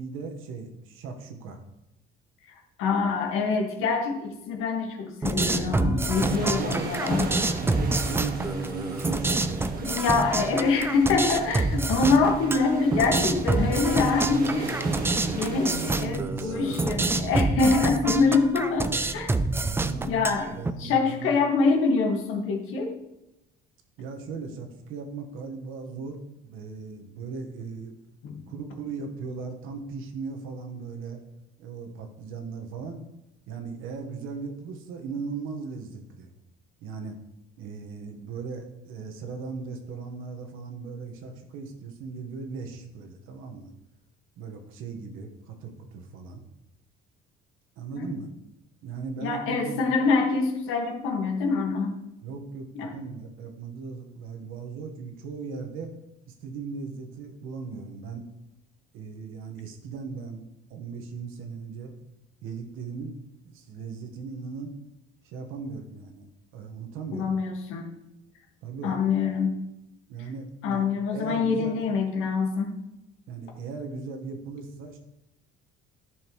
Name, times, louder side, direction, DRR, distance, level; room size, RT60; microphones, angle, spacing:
voice 1, 0.0-1.6 6.4-7.0 7.6-10.1 14.3-16.7 19.6-20.1 20.5-21.3 24.0-28.0 28.5-31.2 31.6-33.0 33.5-36.3 36.8-37.2 37.6-43.7 44.4-46.4 47.8-48.3 48.8-50.3 52.2-55.9 56.3-58.2 58.9-60.4 60.7-61.9 62.4-63.2 63.4-64.7 65.2-66.3 66.5-67.3 68.6-68.9 70.1-70.8 71.1-71.9 73.3-75.0, right 5 dB, 80° right, 4 dB, 1.3 m, -37 dB
voice 2, 2.5-7.3 9.8-14.7 15.3-19.3 20.0-20.5 20.8-22.9 28.2-28.4 48.0-48.1 49.2-51.9 52.7-52.9 67.1-67.9 68.8-69.6 70.6-72.7, left 4 dB, 75° left, 2 dB, 1.8 m, -25 dB
sound 1, 5.2-20.7, right 3 dB, 10° right, 0.4 m, -27 dB
sound 2, 6.1-16.1, right 3 dB, 45° right, 1.9 m, -39 dB
11.0 x 6.3 x 3.1 m, 0.91 s
cardioid pair, 110°, 21 cm